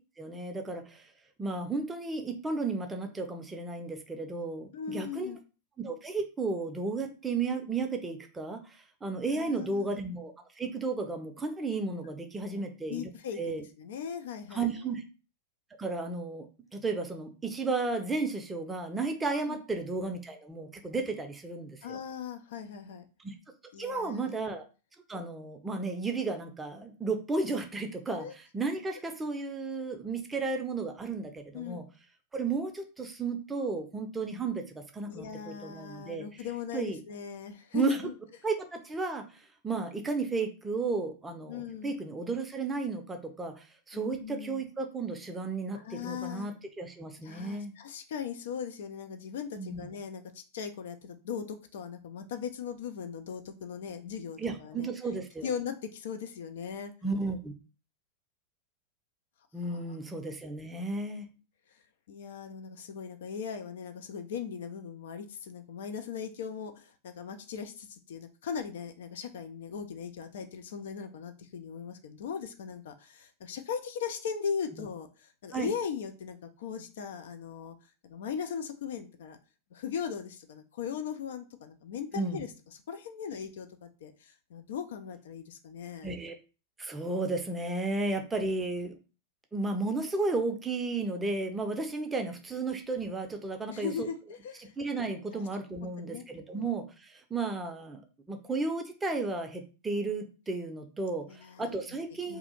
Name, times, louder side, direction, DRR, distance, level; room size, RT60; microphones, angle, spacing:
voice 1, 0.2-1.1 1.4-5.3 5.8-8.6 9.0-10.3 10.6-13.1 13.4-13.6 14.5-15.0 15.8-16.5 16.7-22.0 23.2-23.3 23.8-24.6 25.1-31.8 32.3-36.2 36.7-37.0 37.7-38.1 38.4-39.3 39.6-47.7 49.6-49.9 54.4-55.5 57.0-57.5 59.5-61.3 75.5-75.7 82.1-82.4 86.0-86.3 86.8-89.0 89.5-94.1 94.8-98.0 98.3-102.4, right 3 dB, 15° right, 5 dB, 0.5 m, -33 dB
voice 2, 4.7-5.4 9.3-9.9 12.4-12.6 12.9-14.7 19.5-19.6 21.8-23.1 23.7-24.2 28.1-28.3 31.5-31.8 35.1-38.1 41.5-42.0 43.9-44.7 45.7-46.5 47.2-54.9 55.4-56.9 59.6-60.0 62.1-77.8 78.0-79.4 79.7-82.5 82.9-86.1 93.7-94.7 95.3-95.4 95.8-96.2 96.5-96.7 101.3-101.7 102.1-102.4, left 7 dB, 60° left, 8 dB, 0.4 m, -39 dB
2.7 x 2.4 x 3.9 m, 0.34 s
figure-of-eight pair, 90°, 0 cm